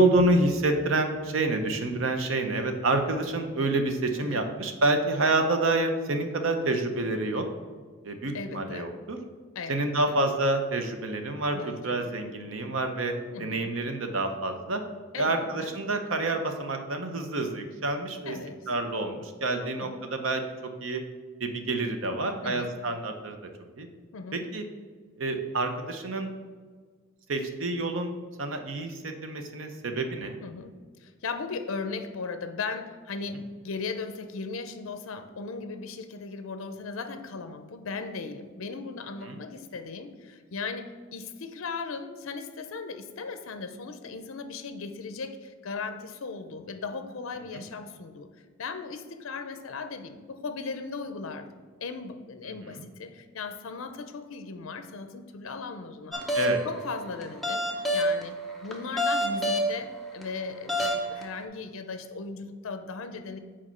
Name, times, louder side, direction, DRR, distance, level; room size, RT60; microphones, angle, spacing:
voice 1, 0.0-7.4 8.0-9.2 9.7-11.6 11.8-13.1 13.4-14.8 15.2-18.4 18.7-20.4 20.8-21.0 21.4-23.4 23.8-23.9 24.3-24.6 25.2-26.3 27.3-28.1 28.4-30.4 33.3-33.4 39.3-39.4 47.5-47.7 52.7-52.9 56.3-56.6, right 2 dB, 65° right, 6 dB, 0.7 m, -28 dB
voice 2, 8.3-8.9 9.5-10.2 11.5-12.1 13.3-13.7 15.1-15.8 18.3-18.7 19.8-20.1 22.4-22.8 24.1-24.4 30.4-48.3 48.6-51.5 51.8-56.3 56.6-57.7 57.9-63.4, left 4 dB, 70° left, 9 dB, 0.5 m, -37 dB
sound 1, 56.1-56.7 57.2-58.2 58.7-59.7 60.2-60.3 60.7-61.2, equal, ahead, 0.6 m, -26 dB
5.0 x 4.3 x 5.6 m, 1.5 s
head